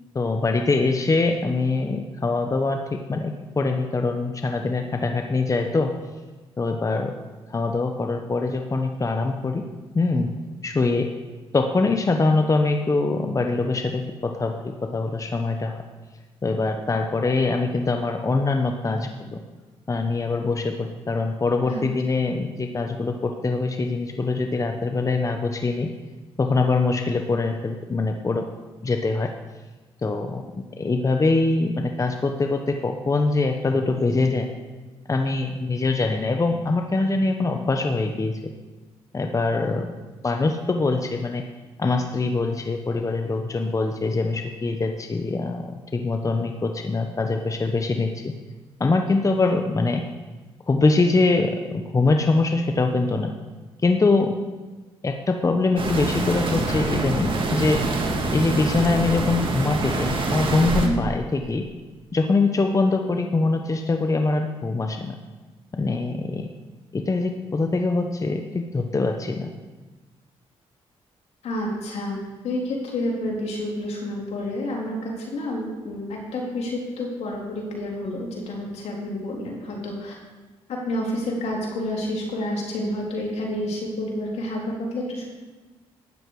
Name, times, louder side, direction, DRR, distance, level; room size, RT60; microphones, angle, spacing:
voice 1, 0.1-2.8 3.1-5.9 6.6-7.2 7.5-9.6 9.9-10.3 10.6-11.1 11.5-15.8 16.4-19.4 19.9-25.9 26.4-28.5 28.8-29.3 30.0-30.4 30.8-34.5 35.1-38.5 39.1-39.9 40.2-41.4 41.8-48.3 48.8-50.0 50.7-53.3 53.8-54.3 55.0-57.8 58.3-61.6 62.1-65.1 65.7-66.5 66.9-69.5, left 3 dB, 30° left, 4 dB, 0.9 m, -23 dB
sound 1, 55.8-60.9, right 3 dB, 50° right, 1.9 m, -25 dB
voice 2, 71.4-80.1 80.7-85.3, left 1 dB, 75° left, -1 dB, 3.3 m, -29 dB
12.5 x 9.8 x 4.8 m, 1.3 s
cardioid pair, 70°, 11 cm